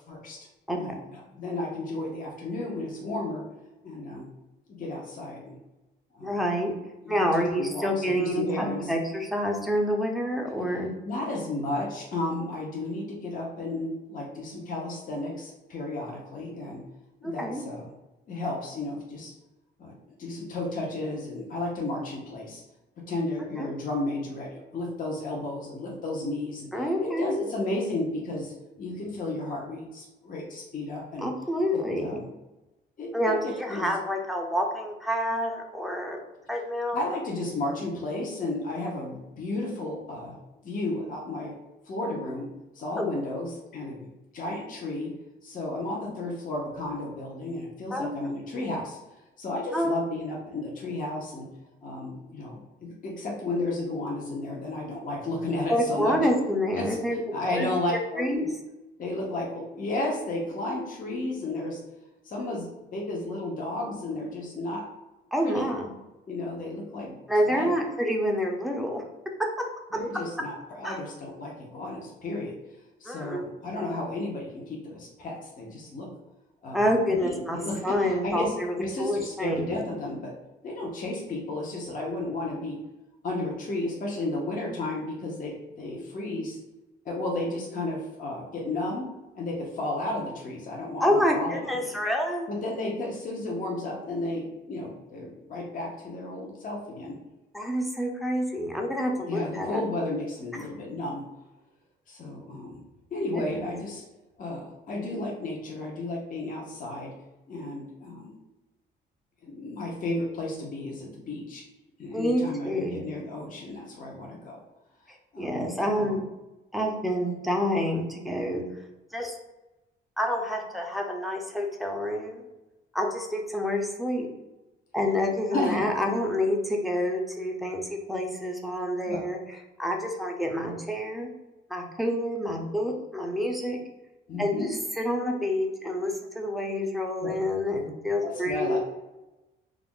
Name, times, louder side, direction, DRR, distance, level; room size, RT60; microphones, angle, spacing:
voice 1, 0.1-0.4 0.7-3.4 3.8-4.3 4.8-5.6 6.1-6.4 7.0-8.9 11.0-16.8 17.2-17.9 18.3-19.3 19.8-19.9 20.2-22.6 23.1-31.3 31.7-32.3 33.0-33.9 36.9-40.4 40.6-41.5 41.9-42.5 42.7-44.1 44.3-45.2 45.4-49.0 49.4-51.5 51.8-56.1 56.7-58.5 59.0-61.8 62.2-64.8 65.4-65.6 66.3-67.2 67.5-67.8 69.9-72.5 73.0-76.1 76.6-80.3 80.6-82.8 83.2-86.6 87.0-89.1 89.3-92.0 92.5-97.2 99.2-101.3 102.1-102.8 103.1-104.0 104.4-107.1 107.5-108.4 109.4-111.6 112.0-114.6 115.3-115.6 116.0-116.2 125.5-125.8 129.1-129.2 134.3-134.7 137.2-137.3 138.2-138.8, left 2 dB, 45° left, -1 dB, 0.6 m, -33 dB
voice 2, 6.2-6.7 7.1-10.9 17.2-17.6 23.6-23.7 26.7-27.4 31.2-32.2 33.1-36.2 36.5-37.0 43.0-43.1 47.9-48.1 49.7-49.9 55.7-57.2 57.5-57.7 58.2-58.5 65.3-65.9 67.3-69.0 70.8-71.0 73.0-73.5 76.7-79.8 91.0-92.5 97.5-99.8 103.3-103.6 112.1-113.0 115.4-116.2 116.7-118.6 119.1-119.4 120.2-122.4 122.9-124.3 124.9-131.3 131.7-133.8 134.4-138.8, equal, ahead, 0 dB, 0.5 m, -28 dB
2.4 x 2.0 x 3.5 m, 1.0 s
cardioid pair, 90°, 20 cm